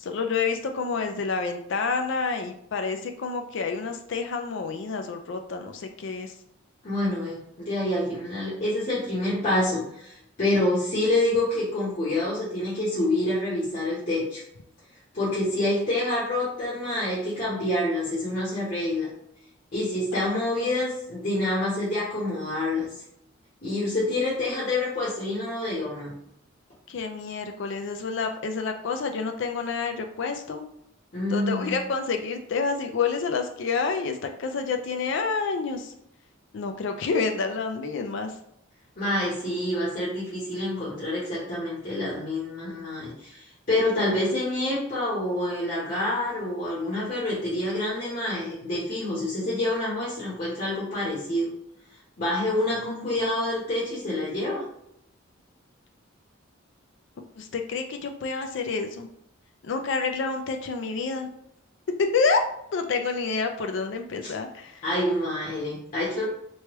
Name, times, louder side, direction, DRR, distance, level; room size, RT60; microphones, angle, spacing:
voice 1, 0.0-6.3 20.1-20.7 26.9-30.6 31.3-35.9 36.5-38.3 52.7-53.2 57.4-59.1 59.6-61.3 62.0-62.4 62.7-64.8, left 4 dB, 65° left, 5 dB, 0.4 m, -28 dB
voice 2, 6.8-14.4 15.1-19.1 19.7-22.9 23.6-26.1 31.1-31.8 39.0-51.5 52.2-54.6 64.2-64.3 64.8-66.3, left 1 dB, 45° left, -8 dB, 0.9 m, -27 dB
3.1 x 2.2 x 2.9 m, 0.75 s
head